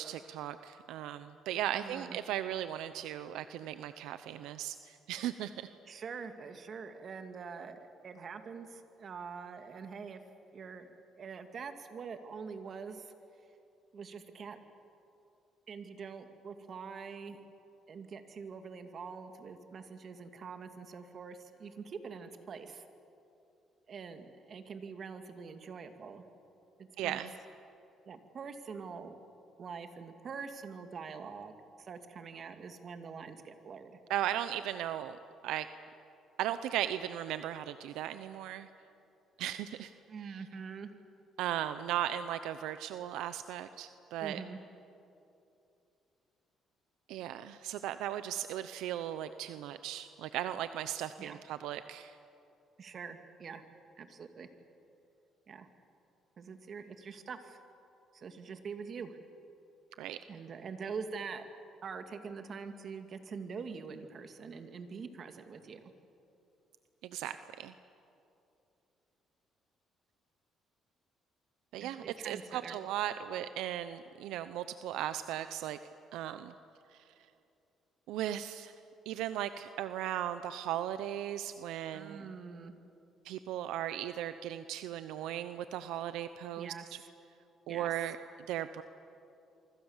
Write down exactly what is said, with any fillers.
TikTok. Um, but yeah, I think if I really wanted to, I could make my cat famous. Sure, uh, sure, and uh, it happens. Uh, and hey, if you're, and if that's what it only was, was just a cat, and you don't reply and get too overly involved with messages and comments and so forth, you can keep it in its place, and it can be relatively enjoyable. It's when Yeah. it's that personal life and the personal dialogue starts coming out is when the lines get blurred. Oh, I don't even know. I I don't think I even remember how to do that anymore. Mhm. Um, not in like a virtual aspect, but Mhm. yeah. So that that would just it would feel like too much. Like I don't like my stuff being Yeah. public. Sure. Yeah. Absolutely. Yeah. Because it's your it's your stuff, so it should just be with you. Right. And uh, and those that are taking the time to get to know you in person and, and be present with you. Exactly. But yeah, Definitely a it's it's helped a trendsetter. lot with in, you know, multiple aspects, like, um, with even, like, around the holidays when Mm. people are either getting too annoying with the holiday post Yes. Yes. or they're br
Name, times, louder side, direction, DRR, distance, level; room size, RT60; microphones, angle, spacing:
voice 1, 0.0-5.7 27.0-27.3 34.1-35.2 35.4-35.7 36.4-38.7 39.4-39.9 41.4-44.4 47.1-52.2 60.0-60.2 67.0-67.7 71.7-75.8 76.1-76.5 76.9-77.0 78.1-78.7 79.1-82.2 83.2-87.0 87.7-88.2 88.5-88.8, right 11 dB, 85° right, 11 dB, 0.7 m, -37 dB
voice 2, 1.7-2.2 5.8-10.2 10.5-10.9 11.2-13.1 13.9-14.6 15.7-17.4 17.9-22.9 23.9-26.2 27.0-27.2 28.1-29.3 29.6-34.0 40.1-40.9 44.2-44.6 51.2-51.4 52.8-53.6 54.0-54.5 55.5-55.7 56.4-57.6 58.1-59.2 60.3-61.5 61.8-65.9 71.8-72.8 81.9-82.8 86.6-86.9 87.7-88.2, right 5 dB, 50° right, 7 dB, 2.3 m, -44 dB
28.0 x 24.5 x 7.4 m, 2.7 s
cardioid pair, 95°, 0 cm